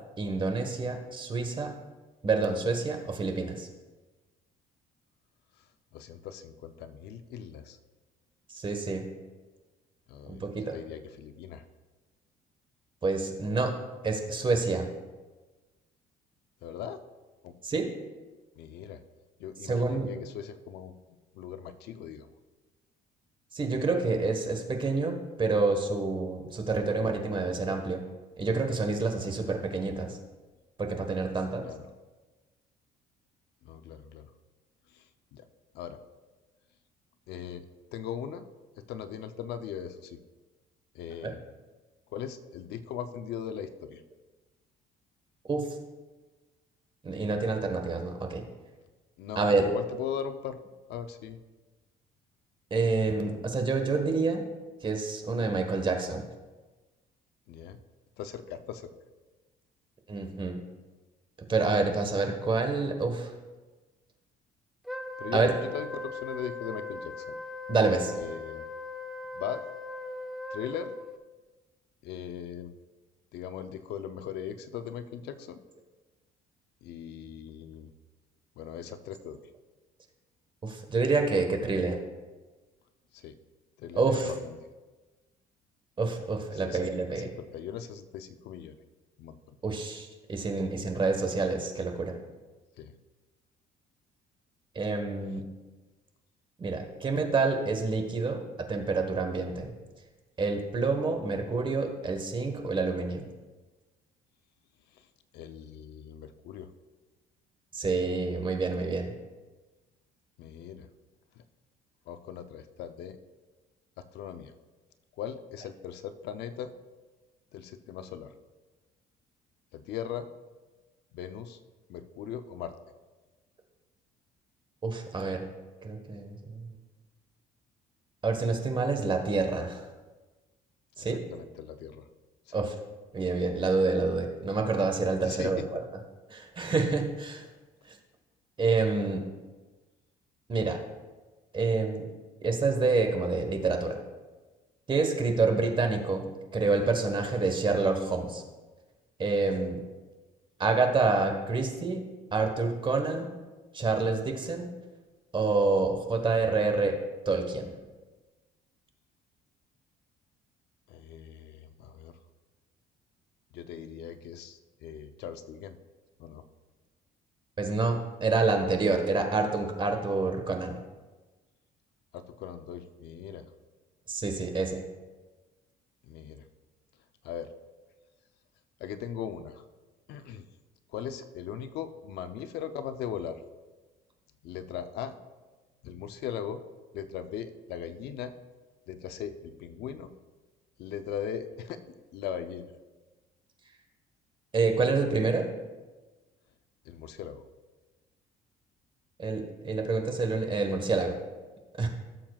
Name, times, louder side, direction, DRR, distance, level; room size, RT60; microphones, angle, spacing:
voice 1, 0.2-1.7 2.2-3.7 8.5-9.1 10.3-10.7 13.0-13.7 14.0-14.9 17.6-17.9 19.6-20.1 23.5-28.0 28.4-30.2 30.8-31.6 41.2-41.3 45.5-45.7 47.0-48.4 49.4-49.7 52.7-54.4 54.8-56.3 60.1-60.6 61.5-63.3 65.3-65.5 67.7-68.1 80.6-82.0 84.0-84.3 86.0-87.3 89.6-92.1 94.7-95.4 96.6-99.7 100.4-103.2 107.7-109.1 124.8-125.5 125.8-126.7 128.2-129.9 131.0-131.2 132.5-132.7 133.1-135.8 136.3-137.4 137.9-138.0 138.6-139.3 140.5-140.8 141.5-142.0 142.4-144.0 144.9-148.4 149.2-149.8 150.6-152.0 152.3-153.3 153.7-154.7 155.3-157.0 157.2-157.7 167.6-170.8 174.1-174.8 194.5-195.5 199.2-201.2 201.8-201.9, right 3 dB, 30° right, 4 dB, 1.4 m, -28 dB
voice 2, 5.9-7.8 10.1-11.7 16.6-17.0 17.4-17.6 18.6-19.0 19.4-20.9 21.3-22.3 29.2-29.4 31.6-31.9 33.6-34.3 34.9-35.5 35.7-36.0 37.3-37.7 37.9-38.4 38.8-40.2 40.9-41.4 42.1-44.0 49.2-50.6 50.9-51.4 57.5-57.8 58.2-58.9 65.2-67.3 68.2-68.7 69.3-69.6 70.5-70.9 72.0-72.7 73.3-75.6 76.8-77.9 78.6-79.4 83.1-83.4 83.8-84.6 86.5-86.9 87.2-88.8 89.2-89.6 92.8-93.0 104.9-105.1 105.3-106.7 110.4-110.9 111.4-111.5 112.1-113.2 114.0-114.5 115.2-116.7 117.5-118.3 119.7-120.3 121.1-121.6 121.9-122.7 131.0-132.1 132.5-132.6 135.2-135.8 160.9-162.2 163.5-165.8 166.2-166.4 172.1-173.5 176.0-176.5 177.2-177.5 178.8-179.6 180.1-180.5 180.9-183.4 184.4-185.2 185.8-186.6 186.9-188.3 188.9-190.1 190.8-192.7 196.8-197.4, left 9 dB, 80° left, 10 dB, 0.7 m, -39 dB
Wind instrument woodwind instrument, 64.8-71.2, left 2 dB, ahead, 0.7 m, -39 dB
16.5 x 7.4 x 2.4 m, 1.2 s
cardioid pair, 110°, 17 cm